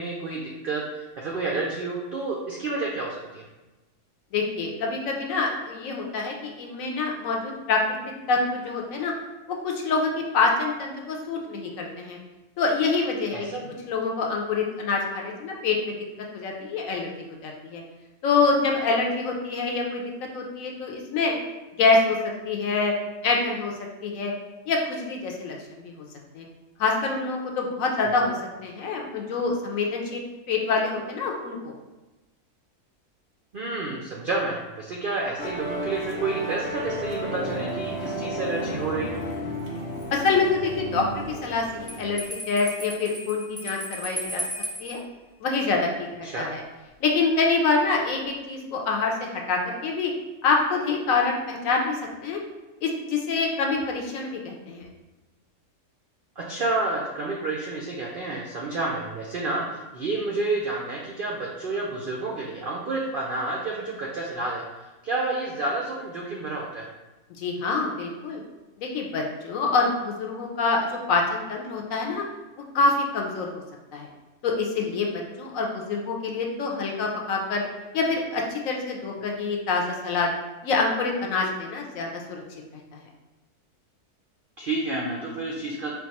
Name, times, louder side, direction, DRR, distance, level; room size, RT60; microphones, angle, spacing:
voice 1, 0.0-3.4 13.3-13.7 33.5-39.2 46.2-46.5 56.4-66.9 84.6-85.9, right 3 dB, 85° right, -2 dB, 0.4 m, -30 dB
voice 2, 4.3-7.8 8.3-9.1 9.5-12.2 12.6-13.5 13.9-15.9 16.3-17.1 17.4-17.8 18.2-20.0 20.3-21.3 21.8-22.2 22.5-22.9 23.2-23.7 24.0-24.3 24.7-25.5 25.8-26.0 26.3-26.4 26.8-30.2 30.5-31.7 40.1-41.0 41.4-44.4 44.8-45.0 45.4-46.6 47.0-50.1 50.4-52.4 52.8-54.9 67.4-68.4 68.8-72.2 72.6-73.5 73.9-74.1 74.4-75.1 75.4-77.6 77.9-80.3 80.6-82.4 82.7-83.0, left 4 dB, 65° left, 1 dB, 1.0 m, -26 dB
Musical instrument, 35.4-42.3, equal, 40° left, 0.7 m, -33 dB
Bell, 41.9-45.0, equal, 5° right, 0.6 m, -35 dB
4.4 x 2.3 x 4.1 m, 1.1 s
omnidirectional pair, 1.6 m